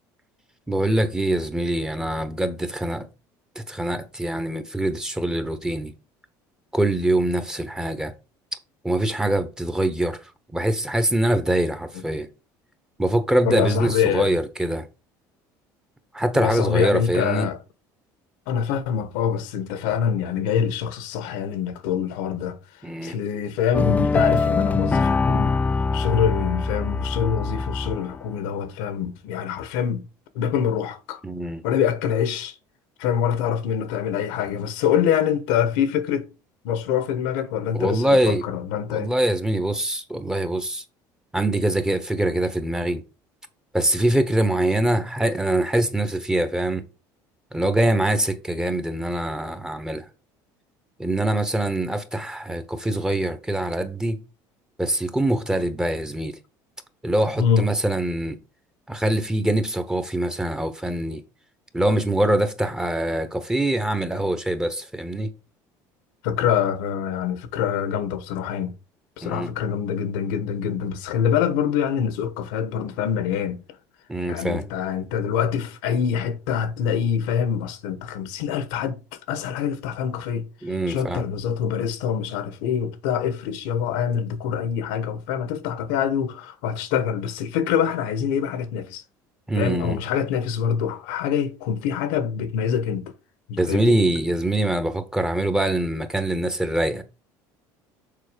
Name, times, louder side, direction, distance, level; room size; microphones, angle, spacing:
voice 1, 0.7-3.1 3.6-5.9 6.7-8.1 8.8-10.2 10.5-12.3 13.0-14.9 16.1-17.5 22.8-23.2 31.2-31.6 37.7-38.4 38.9-40.8 41.3-43.0 43.7-46.8 47.5-50.0 51.0-54.2 54.8-56.4 57.0-58.4 58.9-61.2 61.7-65.3 69.2-69.5 74.1-74.6 80.6-81.2 89.5-90.0 93.6-97.0, right 1 dB, 5° right, 1.0 m, -23 dB
voice 2, 13.4-14.4 16.3-17.6 18.5-22.6 23.0-25.6 25.9-30.0 30.3-31.2 31.6-32.5 33.0-36.3 36.6-39.1 57.4-57.7 66.2-68.7 69.2-73.6 74.3-79.0 79.3-80.5 80.9-89.0 89.6-93.1 93.5-94.0, left 8 dB, 85° left, 1.2 m, -25 dB
sound 1, 23.7-28.2, left 4 dB, 15° left, 0.3 m, -23 dB
6.8 x 4.3 x 5.1 m
cardioid pair, 115°, 9 cm